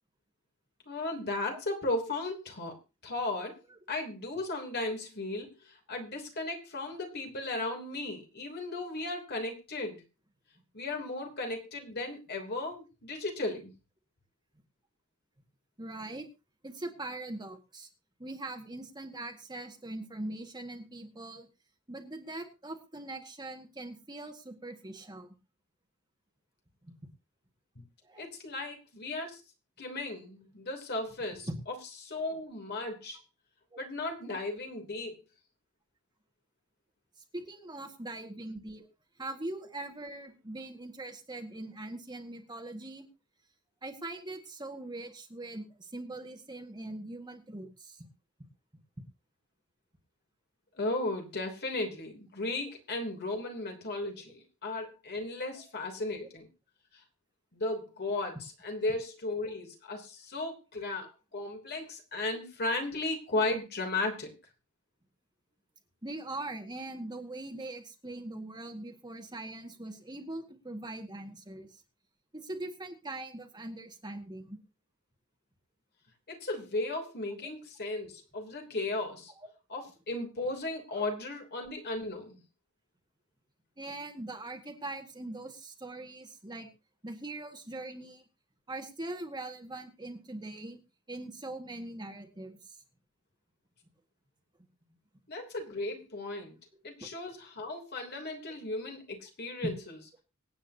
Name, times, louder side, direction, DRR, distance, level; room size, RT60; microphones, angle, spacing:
voice 1, 0.9-2.7 3.0-3.6 3.9-10.0 10.7-13.7 27.8-27.9 28.2-29.4 29.8-31.5 32.0-33.2 33.8-35.2 50.8-56.5 57.5-58.4 58.6-64.3 76.3-79.3 79.7-82.4 95.3-96.6 96.8-99.7, left 2 dB, 50° left, 3 dB, 3.2 m, -35 dB
voice 2, 15.8-16.3 16.6-17.9 18.2-21.5 21.9-25.3 26.8-26.9 28.0-28.3 31.5-31.6 33.7-33.8 37.3-38.8 39.2-43.1 43.8-48.1 55.5-55.6 56.2-56.3 63.3-63.4 66.0-71.8 72.3-74.6 79.4-79.5 80.9-81.0 83.8-86.7 87.0-88.2 88.7-90.8 91.1-92.8 97.0-97.1 99.6-99.7, right 2 dB, 20° right, 3 dB, 1.8 m, -41 dB
25.0 x 9.1 x 2.9 m, 0.29 s
head